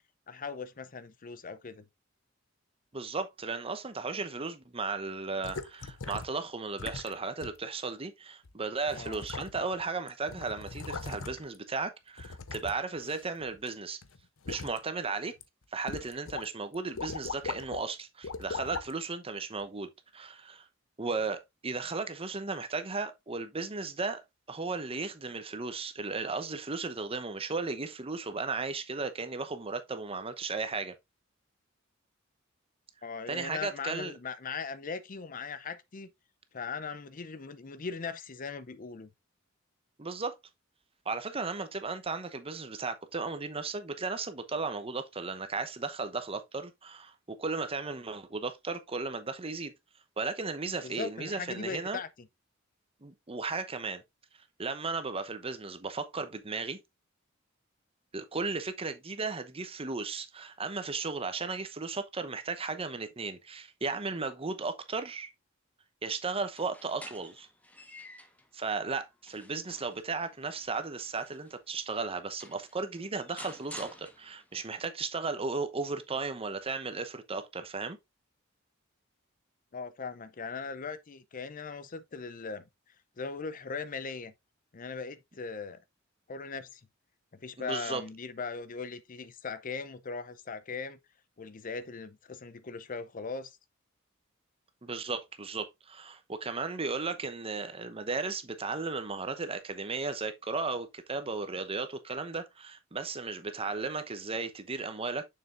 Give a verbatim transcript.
أحوّش مثلًا الفلوس أو كده. بالضبط، لإن أصلًا تحويش الفلوس مع ال مع التضخُّم اللي بيحصل والحاجات اللي بتحصل دي، بيضيّع آه. الفلوس، فأنت أول حاجة محتاجها لمّا تيجي تفتح الbusiness بتاعك، تبقى عارف إزاي تعمل الbusiness مش مُعتمد عليك في حالة إن أنت مش موجود، الbusiness ده كإنه أصل، يدخّل لك فلوس وأنت مش موجود، ويدخّل لك الفلوس اللي أنت محتاجها والbusiness ده هو اللي يخدم الفلوس، ال ال قصدي الفلوس اللي تخدمه، مش هو اللي يجيب فلوس وابقى أنا عايش كده كإني باخد مُرتّب وما عملتش أي حاجة. آه، تاني يعني حاجة أنا مع أنا اتكل مع معايا أملاكي ومعايا حاجتي، فأنا مدير مد مدير نفسي زي ما بيقولوا. بالضبط. وعلى فكرة لمّا بتبقى أنت عندك الbusiness بتاعك وبتبقى مدير نَفْسك، بتلاقي نَفْسك بتطلّع مجهود أكتر، لإنّك عايز تدخّل دَخْل أكتر، وكل ما تعمل مجهود أكتر، كل ما الدَخْل يزيد. ولكن الميزة في إيه؟ بالضبط، إن الميزة في الحاجة دي إن بقت هنا بتاعتي. وحاجة كمان، لمّا أنا بابقى في الbusiness بافكّر بدماغي، كل فكرة جديدة هتجيب فلوس، أمّا في الشغل عشان أجيب فلوس أكتر محتاج حاجة من اتنين، يا أعمل مجهود أكتر، يا أشتغل في وقت أطول. فلأ، في الbusiness لو بتاعك نفس عدد الساعات اللي أنت بتشتغلها بس بأفكار جديدة هتدخّل فلوس أكتر، مش محتاج تشتغل o overtime ولا تعمل effort أكتر، فاهم؟ آه فاهمك، يعني أنا دلوقتي كأني أنا وصلت لل زي ما بيقولوا الحرية المالية، إن أنا بقيت آه، حُر نفسي، ما فيش بقى بالضبط. مدير بقى يقعد يقول لي تيجي الساعة كام وتروّح الساعة كام، والجزئيات اللي بتتخصم دي كل شوية وخلاص. بالضبط، بالضبط. وكمان بيقول لك إن المدارس بتعلّم المهارات الأكاديمية زي القراءة والكتابة والرياضيات والكلام ده، بس مش بتعلّمك إزاي تدير أموالك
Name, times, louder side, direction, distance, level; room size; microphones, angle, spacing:
voice 1, 0.3-1.8 8.9-9.2 33.0-36.1 36.5-39.1 50.8-52.3 79.7-82.6 83.2-84.3 84.7-85.8 86.3-86.8 87.4-91.0 91.4-93.6, left 5 dB, 40° left, 0.6 m, -39 dB
voice 2, 2.9-14.0 14.5-15.3 15.7-20.7 21.0-24.2 24.5-30.9 33.3-34.1 40.0-40.4 41.0-49.7 50.2-52.0 53.0-54.0 54.6-56.8 58.1-65.3 66.0-67.5 68.5-78.0 87.6-88.0 94.8-105.3, right 4 dB, 30° right, 0.9 m, -35 dB
sound 1, 5.4-6.4 6.8-7.1 7.4-7.6 8.4-8.5 8.9-9.8 10.1-11.5 12.2-13.7 14.0-14.8 15.3-15.4 15.9-16.4 16.7-17.8 18.2-18.9 19.6-19.7, left 4 dB, 80° left, 0.8 m, -40 dB
sound 2, 66.4-68.5 69.0-71.6 72.1-72.2 72.4-74.6, left 1 dB, 5° left, 1.2 m, -50 dB
6.7 x 6.3 x 2.5 m
head